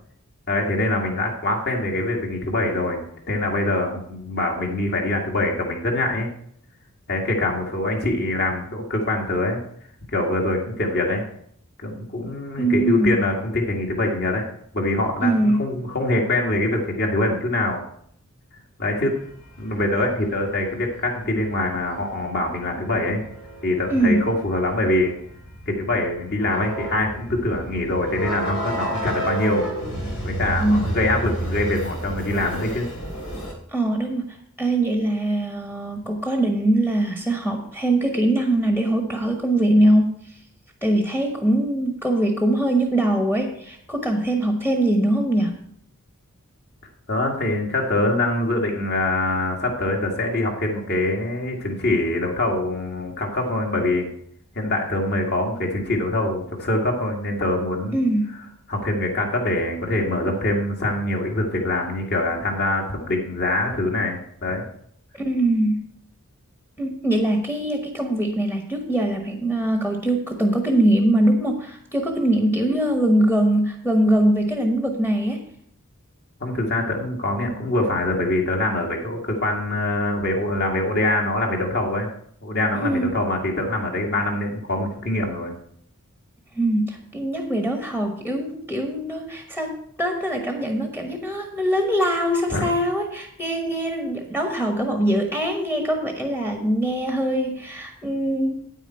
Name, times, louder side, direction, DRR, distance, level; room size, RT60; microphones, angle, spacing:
voice 1, 0.5-6.3 7.1-9.6 10.1-11.2 11.8-14.4 14.7-17.8 18.8-19.1 19.6-23.2 23.6-25.1 25.7-29.7 30.2-32.9 47.1-54.1 54.5-58.0 58.7-64.7 76.4-82.1 82.4-85.5 92.5-92.6, left 2 dB, 50° left, 1 dB, 2.1 m, -24 dB
voice 2, 12.6-13.3 15.2-15.6 23.9-24.2 30.6-30.9 33.7-40.1 40.8-45.5 57.9-58.3 65.2-65.8 66.8-75.4 82.7-83.2 86.5-98.7, right 1 dB, 10° left, 2 dB, 1.1 m, -22 dB
Train Crossing, 19.3-33.5, right 1 dB, 80° left, 3.1 m, -32 dB
9.4 x 9.0 x 4.4 m, 0.66 s
head